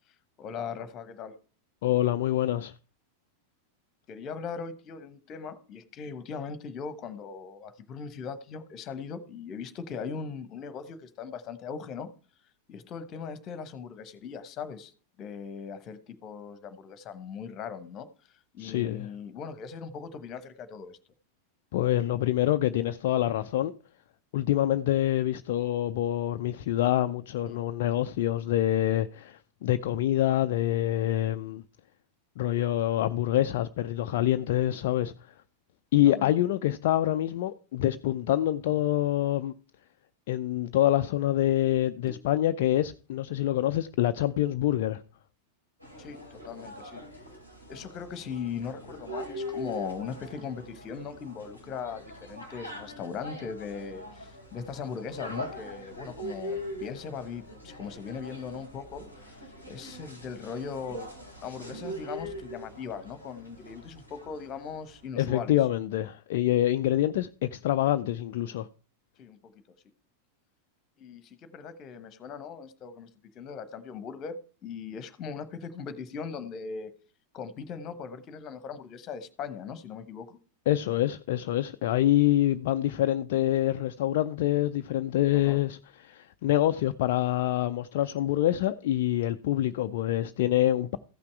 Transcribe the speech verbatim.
Hola Rafa, ¿qué tal? Hola, muy buenas. Quería hablar hoy, tío, de un tema, y es que últimamente yo, cuando aquí por mi ciudad, tío, he salido y he visto que hay un, un negocio que está en bastante auge, ¿no? Y es todo el tema este de las hamburgueserías, ¿sabes? De hacer tipos de hamburguesa muy raros, ¿no? Sí, Y bueno, quería saber un poco tu opinión acerca de todo esto. pues lo primero que tienes toda la razón. Últimamente he visto por mi ciudad muchos nuevos negocios de, de comida, de mm, rollo hamburguesas, perritos calientes, ¿sabes? Y hay Anda. uno que está ahora mismo despuntando en todo, en toda la zona de, de España, que es, no sé si lo conoces, la Champions Burger. Sí, totalmente, sí. Eso creo que si no recuerdo mal es como una especie de competición, ¿no? Que involucra a diferentes restaurantes de, de estas hamburguesas, ¿no? Que, bueno, como bien se va, vi- como se viene viendo, ¿no? Un poco, es el del rollo hamburguesas, digamos, que llamativas, ¿no? Con ingredientes un poco, digamos, inusuales. Efectivamente. Y, eh, ingredientes extravagantes incluso. Sí, un poquito, sí. Y sí que es verdad que me suena, ¿no? Esto que me estás diciendo de la Champion Burger. Y es como una especie de competición donde compiten, ¿no? Por ver quién es la mejor hamburguesa de España, ¿no? Si no me equivoco. Eso es, eso es. Ahí van diferentes restaurantes, Ajá. diferentes negocios para mostrar su hamburguesa y el público pues tiene un, pa-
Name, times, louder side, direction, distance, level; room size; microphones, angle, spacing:
voice 1, 0.4-1.4 4.1-12.1 12.7-14.9 15.2-18.1 18.5-21.0 27.5-27.6 36.0-36.3 42.1-42.3 46.0-47.0 47.7-61.1 61.4-65.6 69.2-69.5 71.0-73.1 73.3-76.9 77.3-80.4 85.3-85.6, left 6 dB, 35° left, 1.1 m, -39 dB
voice 2, 1.8-2.7 18.6-19.1 21.7-23.7 24.3-31.6 32.4-35.1 35.9-39.5 40.3-45.0 65.2-68.7 80.7-91.0, left 13 dB, 50° left, 0.4 m, -26 dB
sound 1, 45.8-65.1, equal, 90° right, 3.7 m, -42 dB
14.5 x 5.8 x 4.6 m
figure-of-eight pair, 90°, 0 cm